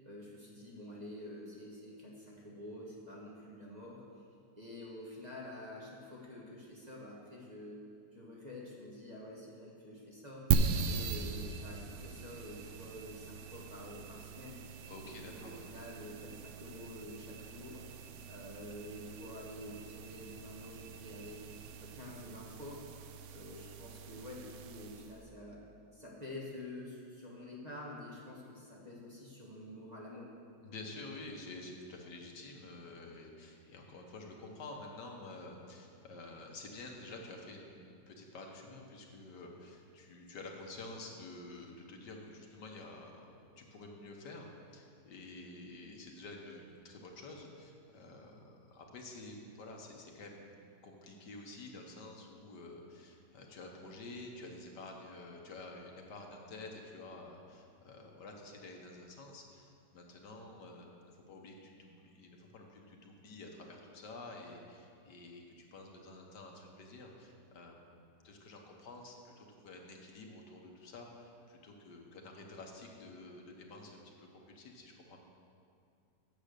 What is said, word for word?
Heu, je me suis dit: «Bon allez, heu, c'est c'est quatre cinq euros, c'est pas non plus la mort» et au final, à chaque fois que que je fais ça, bah, après je je regrette, je me dis: «Ah ouais, c'est bon que je fais ça» et bah, je fais ça, heu, je crois, heu, cinq fois par, heu, par semaine. OK, Donc au d'accord. final, heu, quatre-cinq euros € chaque jour. Heu, des fois, dans une journée, un jour, je fais aller quinze vingt fois. Heu, je pense que ouais, du coup, au final, ça ça pèse, heu, su sur mon épargne et je pense que ça pèse aussi sur mon moral à moi. Bien sûr, oui, c'est c'est tout à fait légitime, heu et et encore une fois, je le comprends. Maintenant, heu heu, c'est bien déjà, tu as fait une une petite part du chemin puisque, heu, tu tu as la conscience de de te dire que justement il y a tu pourrais mieux faire et et c'est déjà une une très bonne chose. Heu, après c'est voilà, c'est c'est quand même compliqué aussi dans le sens où, heu heu, tu as un projet, tu as des épargnes, heu, tu as une épargne en tête et tu as, heu heu, voilà, tu essaies d'aller dans un sens. Maintenant, heu, il ne faut pas oublier que tu t'oublies il ne faut pas non plus que tu t'oublies à travers tout ça et et que tu penses de temps en temps à te faire plaisir. Hem, de ce que j'en comprends, c'est plutôt trouver un équilibre autour de tout ça, plutôt que qu'un arrêt drastique de de dépenses un petit peu compulsives, si je comprends bien?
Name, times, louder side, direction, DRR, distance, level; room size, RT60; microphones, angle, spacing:
voice 1, 0.0-4.0 4.6-7.8 8.1-14.6 15.0-17.9 18.2-21.4 21.8-22.8 23.3-25.6 25.9-30.3, left 1 dB, 25° right, -5 dB, 1.6 m, -48 dB
sound 1, 10.5-25.2, right 6 dB, 80° right, 0.6 m, -39 dB
voice 2, 14.8-15.7 30.6-75.2, left 2 dB, 70° left, 1 dB, 1.7 m, -50 dB
8.7 x 7.5 x 6.6 m, 2.5 s
omnidirectional pair, 1.9 m